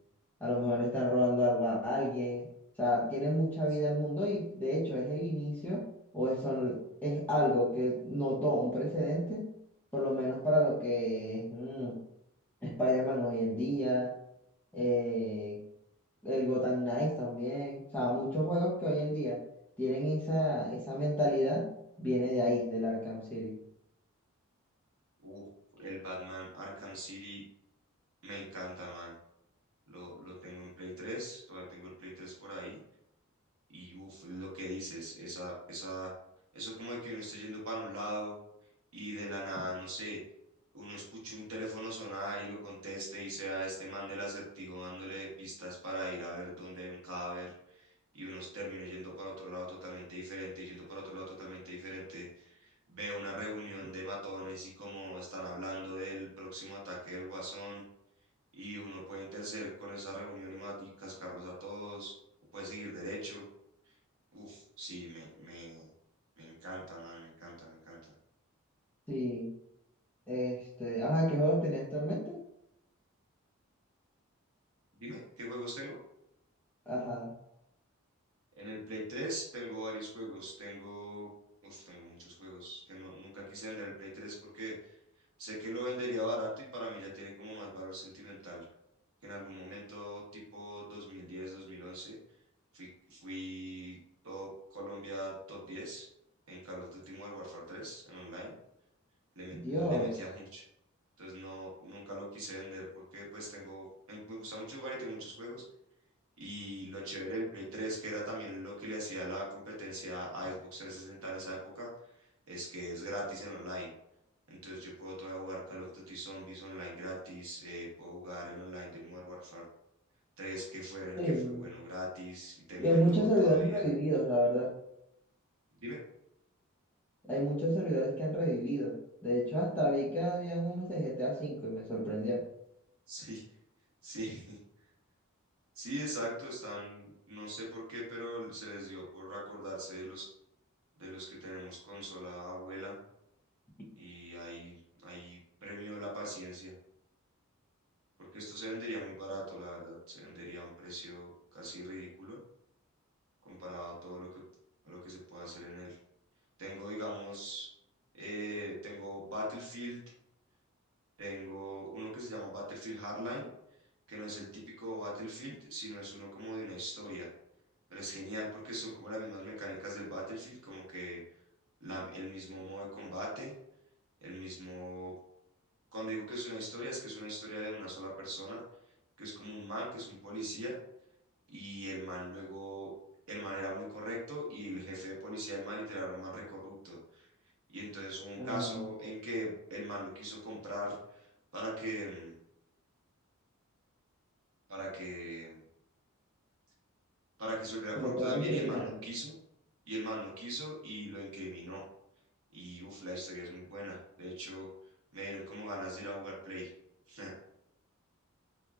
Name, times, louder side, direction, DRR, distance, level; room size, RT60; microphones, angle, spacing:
voice 1, 0.4-2.5 2.8-5.9 6.1-9.5 9.9-12.0 12.6-14.1 14.7-15.6 16.2-19.4 19.8-21.7 22.0-23.6 69.1-69.5 70.3-72.4 76.9-77.3 99.5-100.1 121.2-121.7 122.8-124.7 127.2-129.0 129.2-132.4 188.4-188.8 198.0-198.9, equal, 10° left, -5 dB, 0.5 m, -31 dB
voice 2, 25.8-27.4 28.2-29.1 29.9-32.8 33.7-36.1 36.5-38.3 38.9-40.2 40.7-47.9 48.2-57.8 58.6-62.1 62.5-63.4 63.9-64.0 64.3-65.9 66.4-68.1 74.9-76.0 78.6-81.3 81.6-85.0 85.4-88.7 89.2-92.2 92.7-94.0 94.2-96.1 96.5-98.5 99.4-100.6 101.2-105.6 106.4-113.9 114.5-119.7 120.4-123.8 125.8-126.0 133.1-133.4 134.0-134.6 135.7-140.3 141.0-143.0 144.0-144.8 145.0-146.7 148.3-152.4 153.4-154.4 154.8-156.0 156.6-157.7 158.1-160.0 161.2-163.5 164.1-167.3 167.9-171.2 171.8-173.5 174.2-175.1 175.9-178.6 179.2-180.7 181.5-182.9 183.3-187.3 187.7-192.3 194.7-195.6 197.4-199.3 199.9-201.8 202.5-204.7 205.1-206.7 207.1-207.3, equal, 75° right, -3 dB, 1.0 m, -41 dB
2.9 x 2.3 x 2.2 m, 0.79 s
head